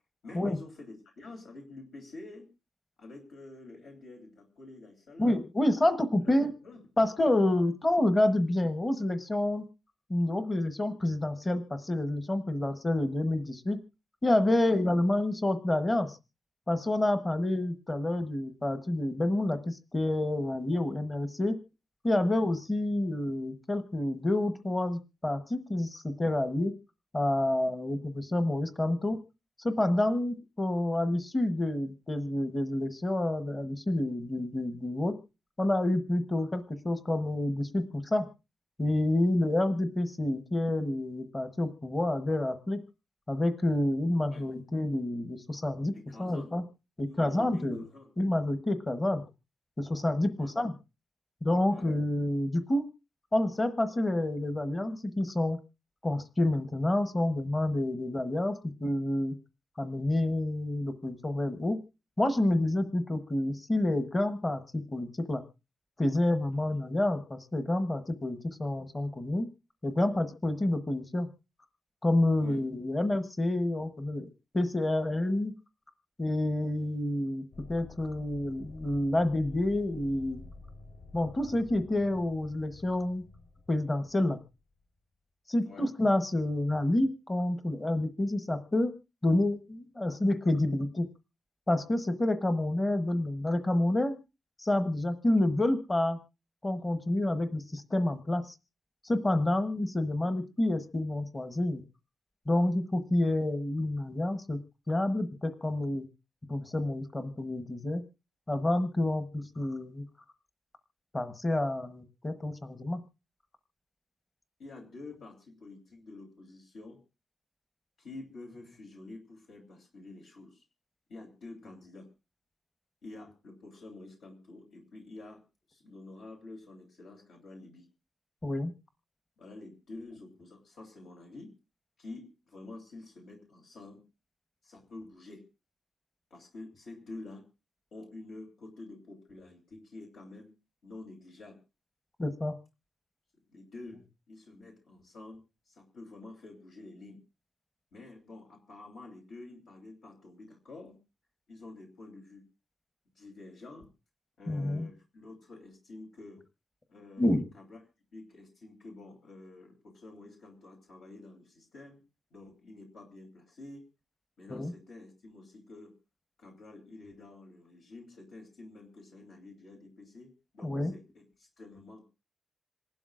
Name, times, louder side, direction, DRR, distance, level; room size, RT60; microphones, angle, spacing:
voice 1, 0.2-2.5 3.0-5.4 6.2-6.8 14.6-14.8 44.3-44.5 45.9-46.6 47.0-48.1 50.4-50.5 51.7-51.9 66.5-66.6 72.4-72.6 85.6-85.9 114.6-117.0 118.0-120.6 121.1-122.1 123.0-125.4 125.7-127.9 129.4-131.5 132.0-134.0 134.6-135.4 136.3-137.4 137.9-140.5 140.8-141.6 143.5-145.4 145.7-147.2 147.9-151.0 151.5-152.4 153.1-153.9 154.4-156.4 156.9-157.8 158.1-162.0 162.3-163.8 164.4-165.9 166.4-172.1, left 2 dB, 80° left, 1 dB, 3.2 m, -48 dB
voice 2, 5.2-6.5 7.0-9.7 10.1-13.8 14.2-16.2 16.7-21.6 22.0-26.7 27.1-29.2 29.6-35.2 35.6-38.3 38.8-42.8 43.3-45.9 46.2-46.6 47.0-47.9 48.2-49.2 49.8-50.7 51.4-52.8 53.3-55.6 56.0-59.4 59.8-61.8 62.2-65.4 66.0-69.5 69.8-71.3 72.0-75.5 76.2-80.4 81.1-83.2 83.7-84.4 85.5-88.9 89.2-91.1 91.7-94.2 94.6-96.2 96.6-98.5 99.0-101.8 102.5-104.6 104.9-106.0 106.5-108.0 108.5-110.0 111.1-113.0 128.4-128.7 142.2-142.6 154.5-154.9 157.2-157.4 164.5-164.7 170.6-170.9, left 1 dB, 20° left, 9 dB, 0.9 m, -28 dB
sound 1, 77.5-84.7, left 3 dB, 60° left, 2.7 m, -50 dB
27.0 x 11.5 x 2.5 m, 0.29 s
wide cardioid pair, 155°, 0 cm